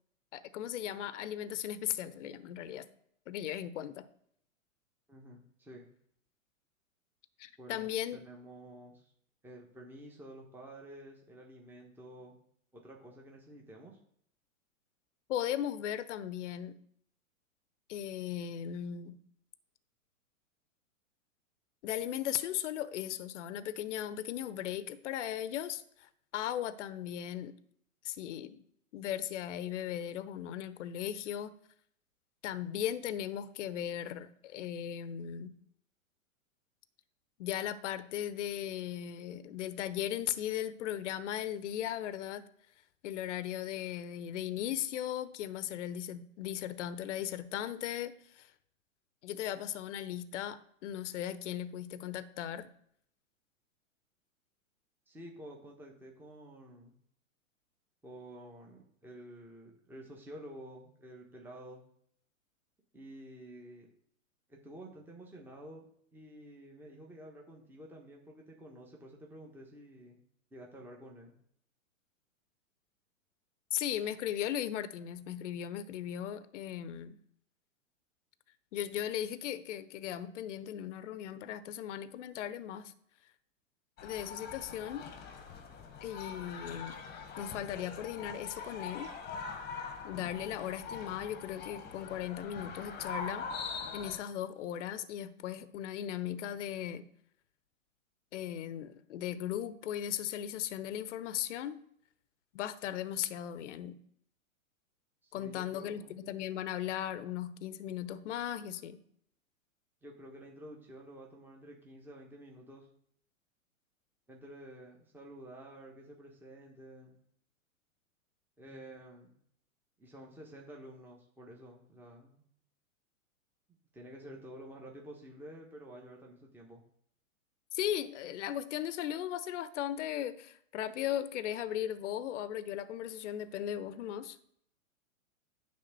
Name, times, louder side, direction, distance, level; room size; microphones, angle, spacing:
voice 1, 0.3-2.9 3.3-4.1 7.4-8.2 15.3-16.8 17.9-19.2 21.8-27.5 28.0-28.6 28.9-31.5 32.4-35.6 37.4-42.4 43.0-48.5 49.2-52.7 73.7-77.2 78.7-82.9 84.0-85.1 86.0-87.0 87.4-89.1 90.0-93.5 93.9-97.1 98.3-101.8 102.5-104.0 105.3-109.0 118.7-118.9 127.7-134.4, left 11 dB, 60° left, 0.8 m, -37 dB
voice 2, 5.1-5.8 7.6-9.1 9.4-12.4 12.7-14.0 55.1-56.9 58.0-61.8 62.9-63.9 64.5-70.2 70.5-71.3 105.2-106.2 110.0-112.9 114.3-117.2 118.6-119.3 120.0-122.4 123.9-126.8, right 1 dB, 5° right, 1.3 m, -50 dB
sound 1, 84.0-94.2, left 5 dB, 25° left, 1.2 m, -43 dB
9.8 x 3.6 x 6.7 m
hypercardioid pair, 120°, 41 cm